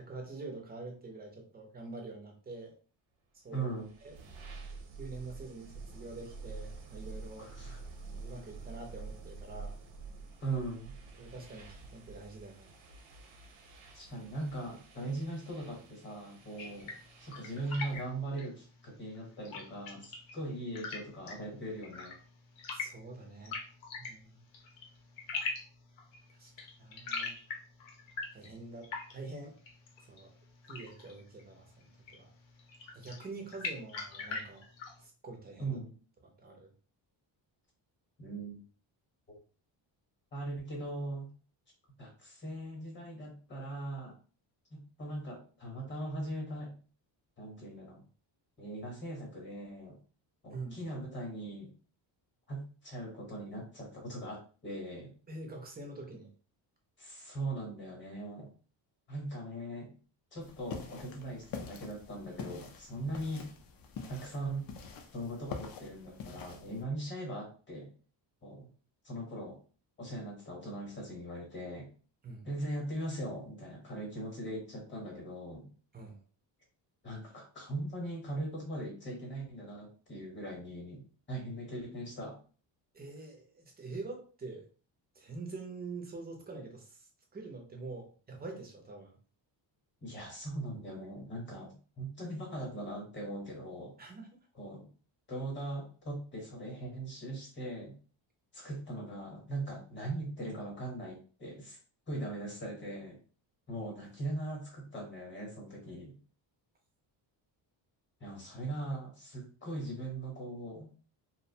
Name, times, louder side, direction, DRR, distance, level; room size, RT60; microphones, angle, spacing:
voice 1, 0.0-2.7 3.4-3.7 4.0-4.1 5.0-7.5 8.1-9.8 11.2-12.7 22.7-23.6 24.0-24.4 26.4-27.4 28.3-29.6 30.0-30.3 30.7-32.3 32.9-34.6 35.0-35.8 36.4-36.7 50.5-50.8 55.3-56.3 72.2-72.4 75.9-76.2 82.9-84.6 85.1-89.2 94.0-94.3, right 3 dB, 20° right, 2 dB, 0.4 m, -45 dB
voice 2, 3.5-3.9 7.4-7.8 10.4-10.9 13.9-16.9 17.2-22.2 35.6-35.9 38.2-38.6 39.3-39.4 40.3-41.3 42.0-44.1 44.7-46.7 47.4-48.0 48.6-50.0 50.4-51.7 52.5-55.1 57.0-58.5 59.1-59.9 60.3-63.5 64.1-64.7 65.1-67.9 68.4-68.7 69.0-69.6 70.0-71.9 72.4-75.7 77.0-82.4 90.0-93.9 94.5-94.9 95.3-98.0 98.5-101.8 102.1-103.2 103.7-106.2 108.2-110.9, right 1 dB, 25° left, -1 dB, 0.9 m, -40 dB
sound 1, 3.5-18.2, right 4 dB, 75° right, 0.7 m, -48 dB
sound 2, 16.6-35.0, left 4 dB, 80° left, 0.8 m, -44 dB
sound 3, 60.4-66.8, left 5 dB, 50° left, 0.5 m, -46 dB
2.4 x 2.1 x 2.6 m, 0.39 s
cardioid pair, 155°, 46 cm